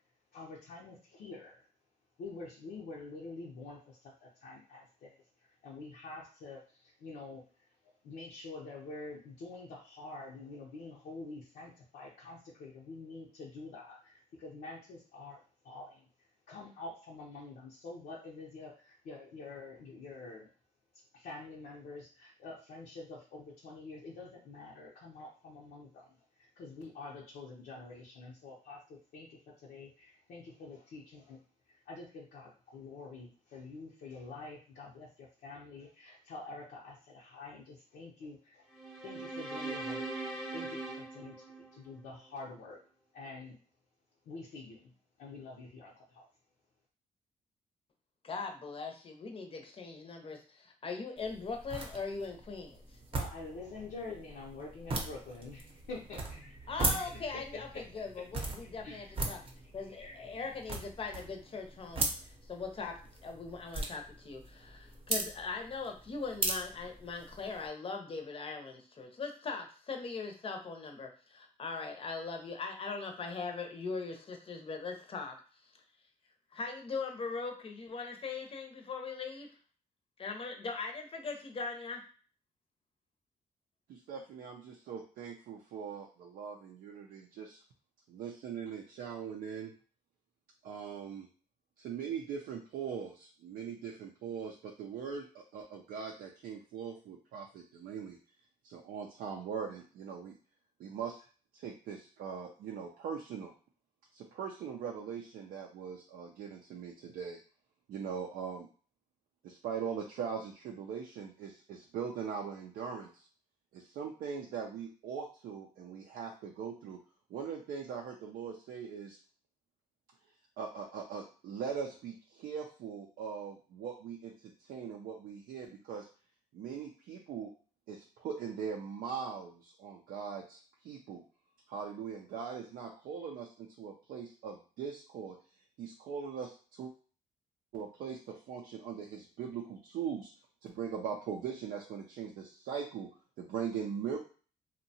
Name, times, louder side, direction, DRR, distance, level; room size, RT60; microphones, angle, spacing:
voice 1, 0.3-1.6 2.2-7.4 7.8-16.0 16.5-20.5 21.1-26.1 26.4-31.4 31.7-38.8 39.0-40.0 40.5-42.8 43.1-43.6 44.3-44.9 45.2-46.3 53.1-59.2 59.9-60.1 60.5-60.6, left 3 dB, 80° left, -4 dB, 0.6 m, -47 dB
sound 1, 38.7-42.1, right 2 dB, ahead, 0.7 m, -41 dB
voice 2, 48.2-52.8 56.7-59.4 59.7-62.9 63.2-75.4 76.5-79.5 80.2-82.0, left 4 dB, 40° left, 3 dB, 0.6 m, -40 dB
sound 2, 51.2-67.7, right 2 dB, 40° right, 0.7 m, -39 dB
voice 3, 83.9-87.6 88.1-89.7 90.6-91.3 91.8-98.2 98.6-100.3 100.8-101.3 101.5-103.5 104.1-107.4 107.9-108.7 109.4-113.3 113.7-117.0 117.3-119.2 120.6-126.1 126.5-127.5 127.9-130.6 130.8-131.2 131.7-135.4 135.8-136.9 137.7-140.3 140.6-143.1 143.4-144.2, right 7 dB, 85° right, 0 dB, 0.4 m, -41 dB
2.7 x 2.2 x 2.7 m, 0.39 s
cardioid pair, 85°, 15 cm